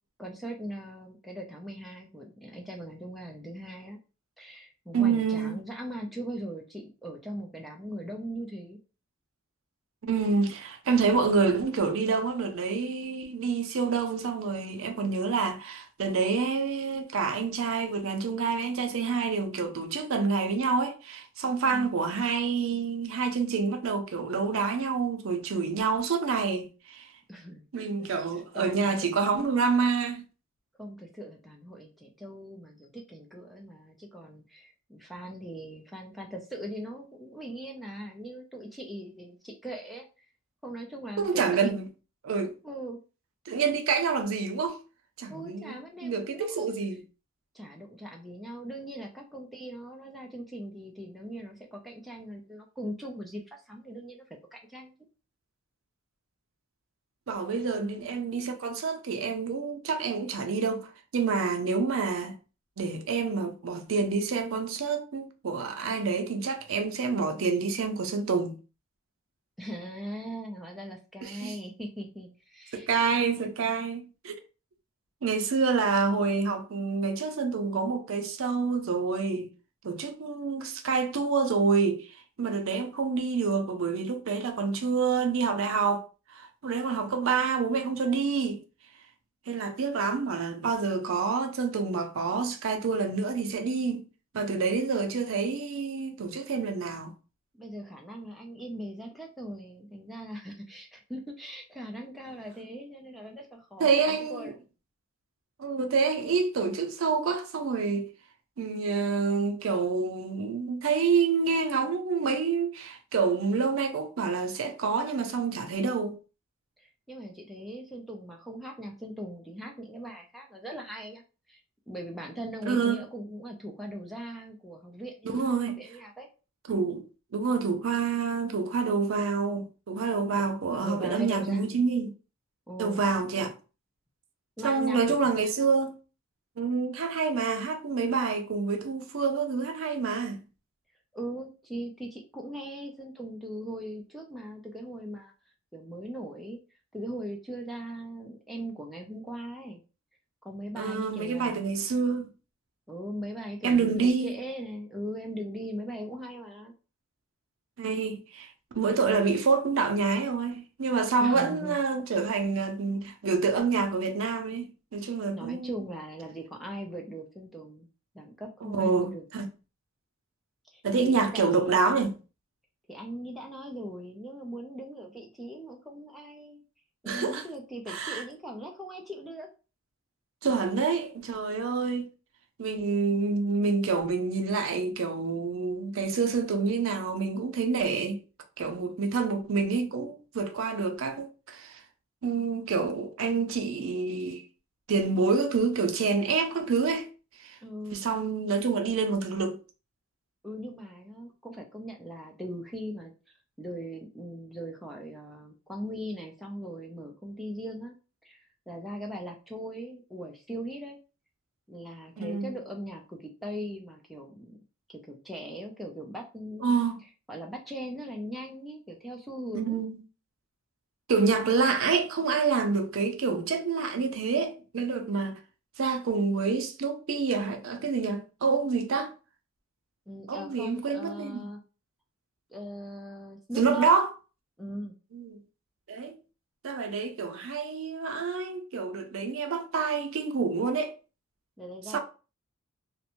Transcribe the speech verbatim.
Concert, ơ, cái đợt tháng mười hai của Anh Trai Vượt Ngàn Chông Gai lần thứ hai á, nó hoành Ừm. tráng dã man, chưa bao giờ chị ở trong một cái đám người đông như thế. Ừm, em thấy mọi người cũng kiểu đi đông á, đợt đấy đi siêu đông, xong rồi em còn nhớ là đợt đấy cả Anh Trai Vượt Ngàn Chông Gai với Anh Trai Say Hi đều kiểu tổ chức gần ngày với nhau ấy, xong fan Ừm. của hai hai chương trình bắt đầu kiểu đấu đá nhau rồi chửi nhau suốt ngày, mình kiểu ở Toàn nhà chỉ có hóng drama. không, thực sự là toàn hội trẻ trâu mà, kiểu, thích cành cựa ấy mà, chứ còn fan thì fan fan thật sự thì nó cũng bình yên à, như tụi chị thì chị kệ ấy. Không, nói chung là, Cũng kiểu, chẳng chị cần ừ, ừ, tự nhiên đi cãi nhau làm gì đúng không, chẳng ừ, chả vấn đề, được cái nó tích sự cũng gì. chả đụng chạm gì nhau. Đương nhiên là các công ty nó nó ra chương trình thì thì đương nhiên nó sẽ có cạnh tranh rồi, nó cùng chung một dịp phát sóng thì đương nhiên nó phải có cạnh tranh chứ. Bảo bây giờ nên em đi xem concert thì em cũng chắc em cũng chả đi đâu. Nhưng mà nếu mà để em mà bỏ tiền đi xem concert của ai đấy thì chắc em sẽ bỏ tiền đi xem của Sơn Tùng. À, hóa ra là Sky. Sky, Sky. Ngày xưa là hồi học ngày trước Sơn Tùng có một cái show rồi, tổ chức Sky Tour rồi. Nhưng mà đợt đấy em không đi được bởi vì lúc đấy là còn chưa đi học đại học. Lúc đấy còn học cấp ba bố mẹ không cho đi. Thế là tiếc lắm, bảo là bao giờ có Sơn Tùng mà có Sky Tour lần nữa thì sẽ đi. Và từ đấy đến giờ chưa thấy tổ chức thêm lần nào. Bây giờ khả năng là anh yên bề gia thất rồi, thành ra là khả năng cao là thế, cho nên là nó rất là khó Thấy để anh anh, thua được. ừ, thấy anh ít tổ chức show quá, xong rồi ừ, ờ, kiểu thấy nghe ngóng mấy kiểu lâu nay cũng bảo là sẽ có nhưng mà xong chả thấy đâu. Nhưng mà chị thấy Sơn Tùng mà không hát nhạc Sơn Tùng thì hát những cái bài khác là rất là hay nhá. Bởi vì bản thân ông ấy tí nữa Ừ, cũng cũng là thủ khoa đầu ra của học viện ấy đúng mà, rồi. học viện âm nhạc ấy. Thủ đúng rồi, thủ khoa thủ khoa đầu vào, thủ khoa đầu vào của Đầu Học viện vào Âm hay nhạc đầu Thành phố Hồ ra? Chí Minh. Đầu Ồ, vào chị ạ. mà Xong nhạc nói chung là ngày xưa ừm, hát hay mà, hát mấy bài cùng với Thu Phương các thứ hát hay mà. ừ thì thì chị cũng nghe Sơn Tùng từ hồi trước mà, từ cái hồi mà kiểu mới nổi ấy, từ cái hồi chưa ra Em Của Ngày Hôm Qua ấy. Có mấy Ờ, bài như kiểu mấy cái bài từ là ngày xưa. ừ, mấy bài như kiểu Em là đừng Đừng Về Trễ đi này, ừ Em Đừng Đi, mấy bài cũng hay mà. hay, mỗi tội là bị phốt đạo nhái rồi, nhưng mà xong vẫn ờ, trở thành ờ, biểu tượng âm nhạc của Việt Nam ấy, nói chung là Nói cũng chung là làm gì có ai vượt được Sơn Tùng, đẳng cấp không ồ ai vượt được. thật, là thích Thì nhạc kiểu độc đáo này. thì anh như đã nói rồi, nhưng mà muốn đứng ở vị trí mà không ai đứng được thì phải chịu những cảm giác không ai chịu được. Chuẩn đấy, trời ơi. Mình mình kiểu mình nhìn lại kiểu ngày xưa Sơn Tùng như nào mình cũng thấy nể, kiểu một mình thân một mình ấy cũng vượt qua được các ừm, kiểu anh chị tiền bối các thứ kiểu chèn ép các thứ ấy. Ừ. Xong nói chung là đi lên một thực lực. Ừ, nhưng mà nó cũng phải công nhận là từ khi mà rời ừm, rời khỏi ờ, Quang Huy này, xong rồi mở công ty riêng á, là ra cái bài Lạc Trôi ấy, ui siêu hit đấy, là thấy chất lượng Ừ. âm nhạc cực kỳ Tây mà kiểu kiểu kiểu trẻ ấy, kiểu kiểu bắt Ờ, gọi là bắt trend rất là nhanh ấy, kiểu theo xu hướng ấy. ừ. Kiểu nhạc lạ ấy, không ai làm được cái kiểu chất lạ như thế ấy. Cái đợt mà ra cùng với Snoopy à, hay à, cái gì nhỉ, ông ông gì ta, Ừ, ờ, ông gì em Phong quên mất tên. uh, Snoop Snoop Dogg. Dogg. Ừ. Ừ. Đấy, ra bài đấy kiểu hay vãi, kiểu đợt đấy nghe bắt tai kinh khủng luôn ấy. Rồi ra Xong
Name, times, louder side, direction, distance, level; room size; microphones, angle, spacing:
voice 1, 0.2-4.0 4.4-8.8 21.6-21.9 27.3-28.2 28.5-29.1 30.8-40.1 40.6-41.7 42.6-43.0 45.3-46.7 47.5-54.2 54.5-54.9 57.5-58.1 69.6-72.9 97.6-104.6 116.8-121.2 121.5-121.6 121.9-126.3 130.3-130.4 130.8-131.7 132.7-133.0 134.6-135.3 141.1-145.3 145.7-146.6 146.9-149.8 150.4-151.6 152.9-156.7 161.2-161.8 165.3-167.9 168.1-169.2 170.7-171.4 172.9-176.6 177.0-179.5 197.6-198.0 200.4-203.1 203.6-207.9 208.2-211.0 211.7-214.5 214.9-216.8 217.3-219.8 230.1-231.6 232.5-233.9 234.6-235.0 241.6-242.0, right 1 dB, ahead, 0.4 m, -40 dB
voice 2, 4.9-5.6 10.0-27.1 27.7-30.2 41.2-41.9 42.2-42.5 43.5-44.8 45.2-45.8 46.0-47.0 57.3-62.4 62.8-68.6 71.2-71.6 72.7-74.4 75.2-79.5 79.8-82.1 82.4-86.0 86.3-88.6 89.5-94.0 94.3-97.1 103.8-104.5 105.6-108.1 108.6-116.2 122.7-123.0 125.2-125.8 126.7-127.0 127.3-132.1 132.8-133.5 134.6-135.9 136.6-140.4 150.8-152.3 153.6-154.3 157.8-165.7 168.6-169.5 170.8-172.2 177.1-177.4 177.9-178.2 180.4-182.1 182.6-188.2 188.6-191.8 192.2-194.4 194.9-197.1 197.4-197.6 197.9-199.6 212.2-212.5 216.6-217.0 219.5-220.0 221.1-225.4 225.8-229.1 230.3-231.5 233.6-234.1 235.1-235.4 235.9-236.2 236.6-240.9 241.9-242.0, right 5 dB, 75° right, 0.5 m, -27 dB
2.5 x 2.1 x 2.9 m
head